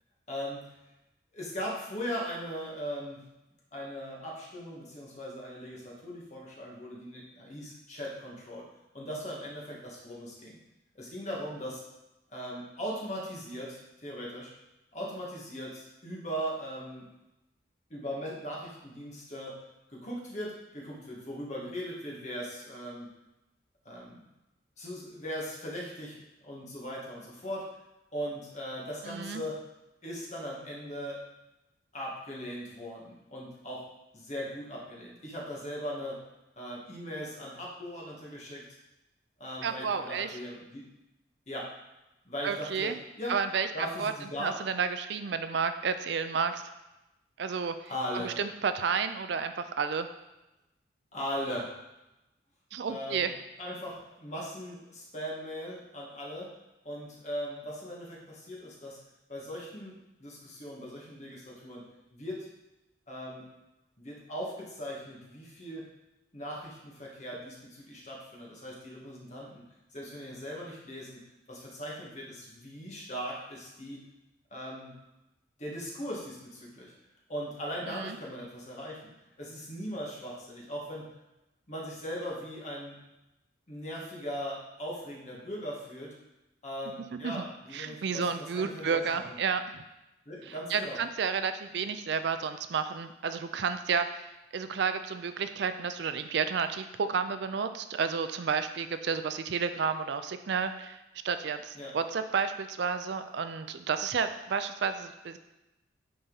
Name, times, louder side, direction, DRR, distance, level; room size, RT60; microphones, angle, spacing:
voice 1, 0.3-0.7 1.3-3.3 3.7-8.7 8.9-10.6 10.9-11.8 12.3-14.5 14.9-17.1 17.9-19.6 19.9-23.1 23.8-24.2 24.8-27.8 28.1-29.6 30.0-31.2 31.9-36.3 36.6-38.6 39.4-40.9 41.5-41.7 42.2-43.4 43.7-44.6 47.9-48.4 51.1-51.7 52.9-53.3 53.6-56.5 56.8-59.0 59.3-61.8 62.1-62.5 63.1-63.5 64.0-65.9 66.3-69.6 69.9-71.2 71.5-74.0 74.5-75.0 75.6-76.9 77.3-79.1 79.4-81.1 81.7-83.0 83.7-86.1 86.6-89.4 90.2-91.0 101.7-102.0, equal, 35° left, -3 dB, 1.7 m, -39 dB
voice 2, 29.0-29.4 39.6-40.3 42.4-43.0 43.3-44.1 44.4-46.6 47.4-47.8 48.1-50.1 52.7-53.3 77.9-78.2 87.2-87.4 87.7-89.6 90.5-94.1 94.5-105.4, right 6 dB, 65° right, 10 dB, 0.4 m, -31 dB
9.3 x 4.1 x 4.0 m, 0.96 s
head